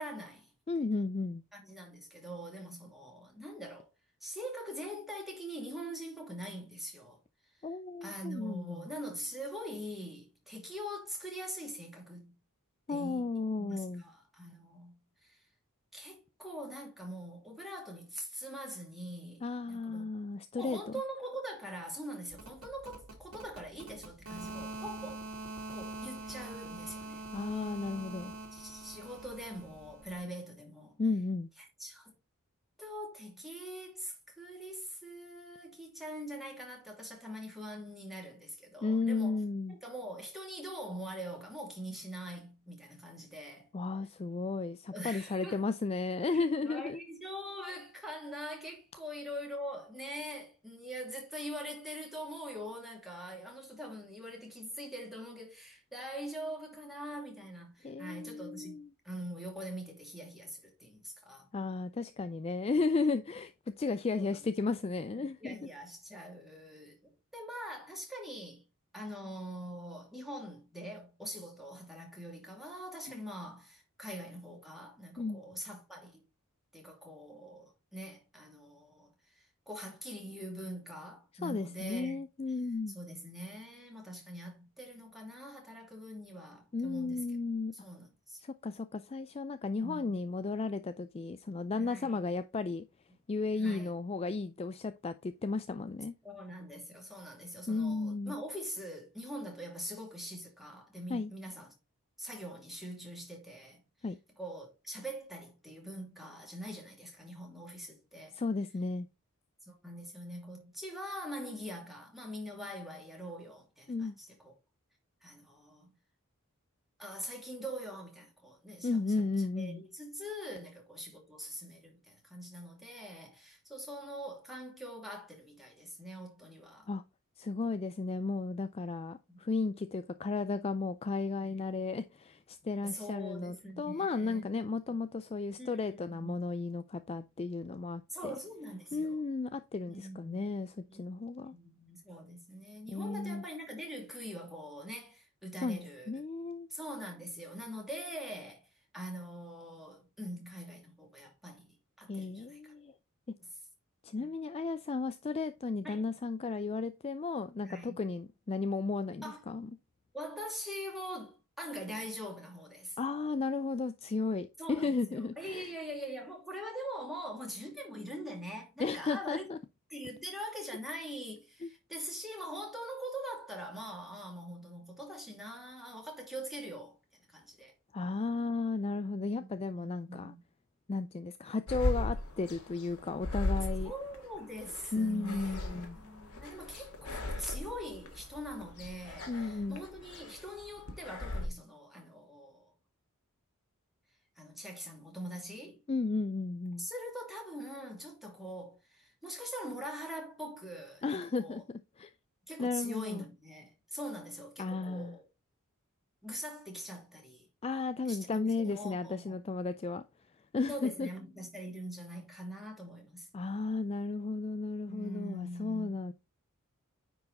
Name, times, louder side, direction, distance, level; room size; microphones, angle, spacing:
voice 1, 0.0-0.5 1.5-3.9 4.2-7.2 8.0-12.3 12.9-13.3 13.6-15.4 15.9-20.1 20.6-25.2 25.7-27.3 28.5-31.0 31.8-32.1 32.8-39.3 39.8-43.7 44.9-45.6 46.3-58.8 59.0-61.5 62.7-62.8 64.1-64.4 65.1-68.6 68.9-76.2 76.7-82.2 82.9-87.2 87.8-88.4 89.8-90.1 91.8-92.2 93.6-93.9 96.2-101.7 102.2-103.8 104.4-108.4 109.7-114.5 115.2-115.9 117.0-126.9 129.3-129.4 131.4-131.6 132.8-134.6 134.9-135.0 135.6-136.3 138.1-139.2 139.9-140.4 140.9-141.0 141.5-146.2 146.7-148.7 148.9-152.6 154.2-154.3 155.8-156.0 157.6-158.0 159.2-159.4 160.1-163.0 164.6-169.5 169.9-177.0 177.3-177.7 179.1-179.5 179.7-180.4 183.8-192.7 194.4-195.8 196.8-201.6 202.5-205.2 206.2-207.5 208.0-209.4 210.7-213.3 214.9-216.1, equal, ahead, 2.6 m, -43 dB
voice 2, 0.7-1.4 7.6-8.9 12.9-14.0 19.4-20.9 27.3-28.3 31.0-31.5 38.8-39.8 43.7-47.0 57.8-58.9 61.5-65.6 73.1-73.2 75.2-75.4 81.4-82.9 86.7-87.7 88.4-92.8 93.3-96.1 97.7-98.4 101.1-101.3 104.0-104.2 108.3-109.1 113.9-114.2 118.8-119.8 126.9-127.0 127.4-138.3 138.9-141.5 142.9-143.4 145.6-146.7 152.1-152.9 154.0-159.7 163.0-165.7 168.8-169.6 171.6-171.7 177.9-180.3 180.9-183.9 184.9-186.0 189.3-189.8 195.9-196.9 201.0-202.1 202.6-203.2 204.6-205.2 207.6-210.0 210.5-211.1 213.3-216.1, left 4 dB, 25° left, 0.3 m, -34 dB
sound 1, 22.3-30.2, right 2 dB, 60° right, 2.7 m, -44 dB
sound 2, 181.7-191.5, left 2 dB, 90° left, 1.7 m, -37 dB
9.5 x 4.6 x 4.0 m
head